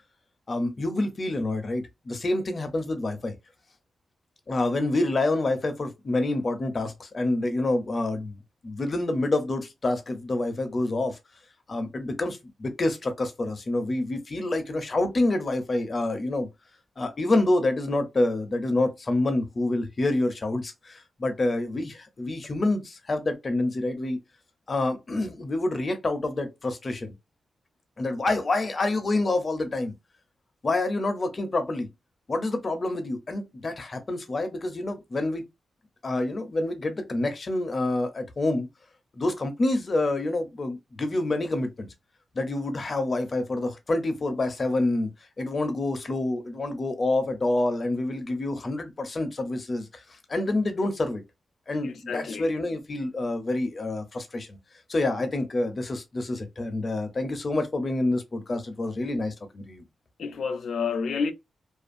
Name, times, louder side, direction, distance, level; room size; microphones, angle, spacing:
voice 1, 0.5-3.3 4.5-8.4 8.6-11.2 11.7-16.5 17.0-24.2 24.7-27.1 28.0-29.9 30.6-31.9 32.3-35.4 36.0-38.7 39.1-41.9 42.3-45.1 45.4-51.2 51.7-54.6 54.9-59.8, left 2 dB, 40° left, 0.7 m, -27 dB
voice 2, 51.8-52.5 60.2-61.3, left 5 dB, 70° left, 0.4 m, -29 dB
2.5 x 2.4 x 2.5 m
cardioid pair, 100°, 0 cm